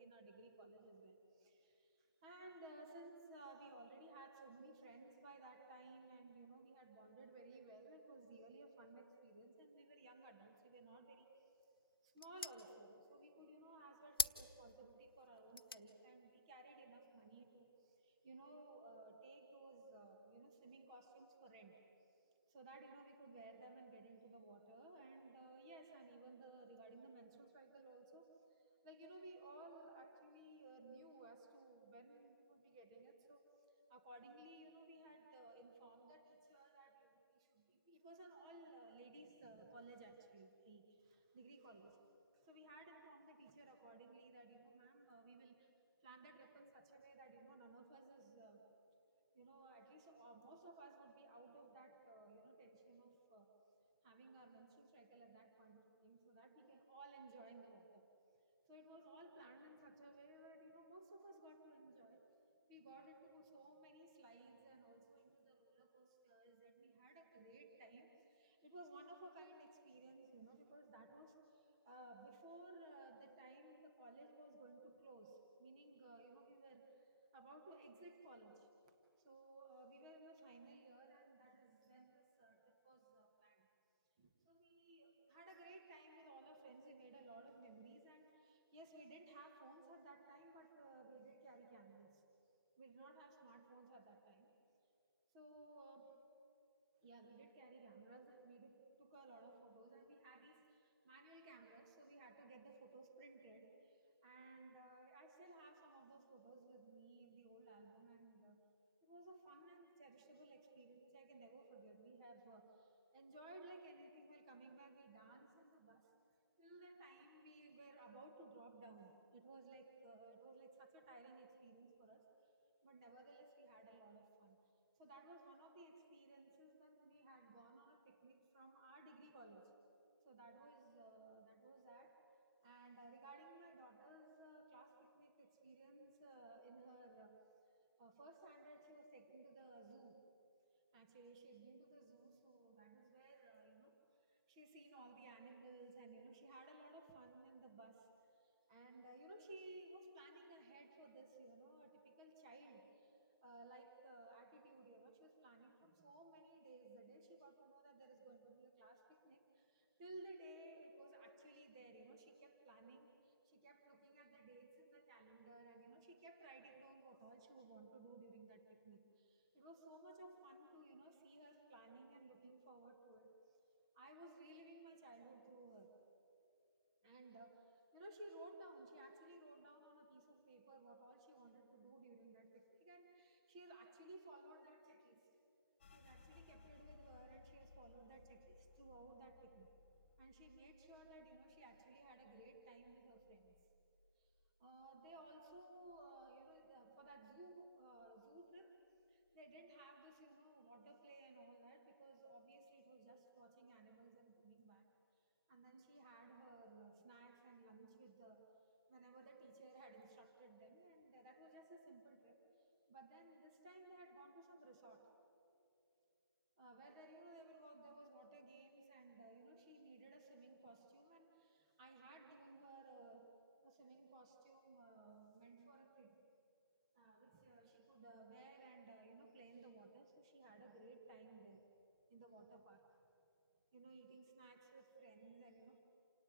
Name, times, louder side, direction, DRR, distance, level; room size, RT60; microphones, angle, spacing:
voice 1, 0.0-11.3 12.0-21.8 22.1-22.2 22.5-33.4 33.9-42.0 42.3-45.7 46.0-48.7 49.3-53.5 54.0-58.1 58.7-62.3 62.7-78.7 79.2-83.7 84.2-92.2 92.8-94.5 95.3-96.2 97.0-108.6 109.0-116.1 116.6-122.3 122.8-124.6 125.0-129.7 130.2-132.2 132.6-137.4 138.0-140.2 140.9-144.0 144.3-173.6 173.9-176.0 177.0-185.3 185.9-189.7 190.2-193.6 194.2-194.3 194.6-198.8 199.1-204.9 205.5-208.5 208.9-212.4 212.9-215.1 216.6-226.3 226.9-231.7 232.1-233.0 233.7-235.8, right 2 dB, 15° right, 2 dB, 1.4 m, -60 dB
sound 1, 11.2-18.0, left 3 dB, 70° left, 1.3 m, -49 dB
sound 2, 185.8-195.2 195.5-196.7 197.1-197.5 198.0-198.6, left 4 dB, 25° left, 2.1 m, -67 dB
28.5 x 18.0 x 9.4 m, 2.7 s
figure-of-eight pair, 165°, 13 cm